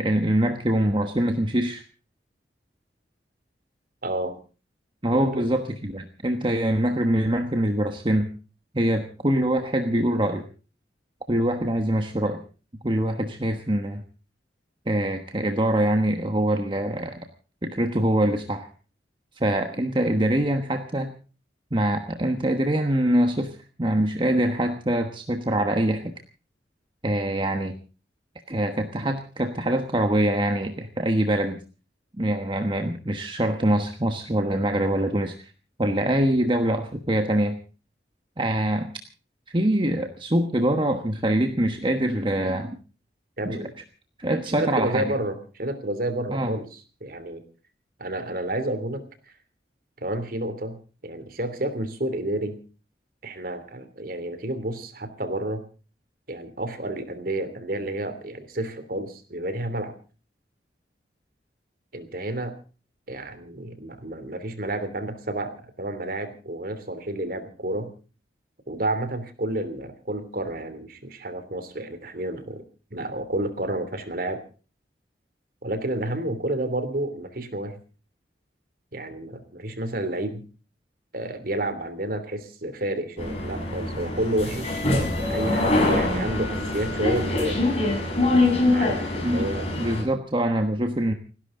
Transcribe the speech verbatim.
المركب والمواسير ما تمشيش. اه. ما هو بالظبط كده، انت يعني المركب المركب مش برصين، هي كل واحد بيقول رأيه، كل واحد عايز يمشي رأيه، كل واحد شايف إن آه، كإدارة يعني هو اللي فكرته هو اللي صح. فأنت إداريا حتى، مع أنت إداريا صفر، ما مش قادر حتى تسيطر على أي حاجة. آه يعني ك- كاتحاد كاتحادات كروية يعني في أي بلد، يعني ما- ما- مش شرط مصر مصر ولا المغرب ولا تونس ولا أي دولة أفريقية تانية. آه في سوء إدارة مخليك مش قادر، آه، يعني مش مش مش مش قادر مش قادر تسيطر على تبقى زي حاجة. بره، مش قادر تبقى زي بره آه خالص يعني. انا انا اللي عايز اقوله لك كمان في نقطه، يعني سيبك سيبك من السوق الاداري. احنا يعني لما تيجي تبص حتى بره، يعني افقر الانديه، الانديه اللي هي يعني صفر خالص، بيبقى ليها ملعب. انت هنا يعني ما, ما ما فيش ملاعب، انت عندك سبع ثمان ملاعب وغير صالحين للعب الكوره. وده عامة في كل ال... في كل القارة، يعني مش مش حاجة في مصر يعني تحديدا، هو لا، هو كل القارة ما فيهاش ملاعب. ولكن الأهم من كل ده برضو مفيش مواهب. يعني ما- مفيش مثلا لعيب آه، بيلعب عندنا تحس فارق شوية، لا خالص، هو كله وحش. أي حد يعني عنده أساسيات شوية بيبقى وحش. بالظبط. آه، أنا بشوف إن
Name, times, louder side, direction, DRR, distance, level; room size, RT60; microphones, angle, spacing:
voice 1, 0.0-1.8 5.0-8.3 8.7-10.4 11.3-12.4 12.8-14.0 14.9-17.2 17.6-18.7 19.4-21.1 21.7-26.1 27.0-27.8 28.5-31.6 32.2-35.3 35.8-37.6 38.4-38.9 39.5-42.8 43.4-43.6 44.2-45.1 46.3-46.6 89.2-89.5 89.8-91.1, right 1 dB, 25° right, 5 dB, 1.3 m, -24 dB
voice 2, 4.0-4.4 5.1-5.4 43.4-43.8 44.5-47.4 48.0-49.0 50.0-52.6 53.2-55.6 56.3-59.9 61.9-62.5 63.1-67.9 68.7-72.6 72.9-74.4 75.6-77.8 78.9-80.4 81.1-84.9 85.2-87.6 88.7-89.7, right 1 dB, 55° right, 10 dB, 2.9 m, -30 dB
sound 1, 83.2-90.0, left 2 dB, 35° left, 6.8 m, -24 dB
30.0 x 11.0 x 3.8 m, 0.37 s
head